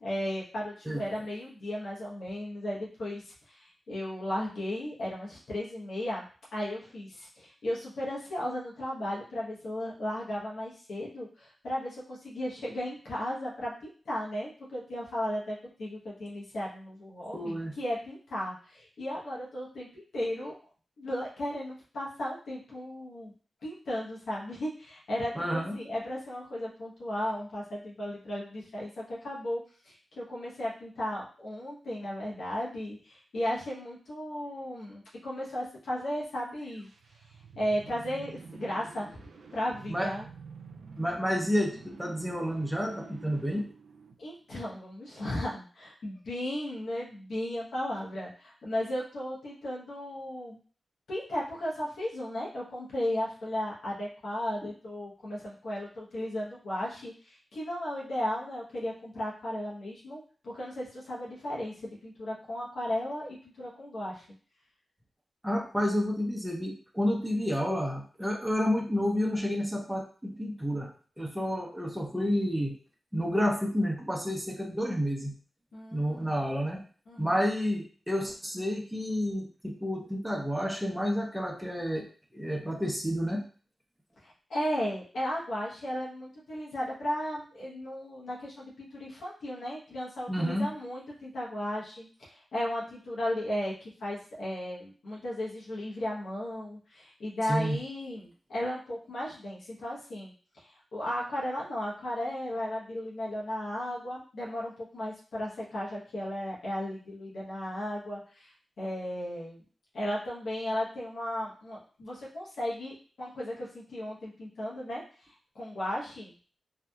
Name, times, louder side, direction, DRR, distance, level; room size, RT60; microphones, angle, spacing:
voice 1, 0.0-20.6 21.0-23.3 23.6-36.9 37.5-39.3 39.5-40.3 44.2-50.6 51.1-64.2 75.7-76.4 77.1-77.4 84.2-109.6 109.9-116.3, left 1 dB, 80° left, -5 dB, 0.9 m, -35 dB
voice 2, 17.3-17.8 25.4-25.8 39.9-40.1 41.0-43.7 65.4-70.9 71.2-72.7 73.1-75.3 75.9-76.8 77.2-82.1 82.3-83.4 90.3-90.7 97.5-97.8, equal, 5° right, 0 dB, 0.7 m, -30 dB
sound 1, 36.5-44.6, right 5 dB, 85° right, 0.4 m, -49 dB
2.8 x 2.4 x 2.3 m, 0.41 s
cardioid pair, 40°, 0 cm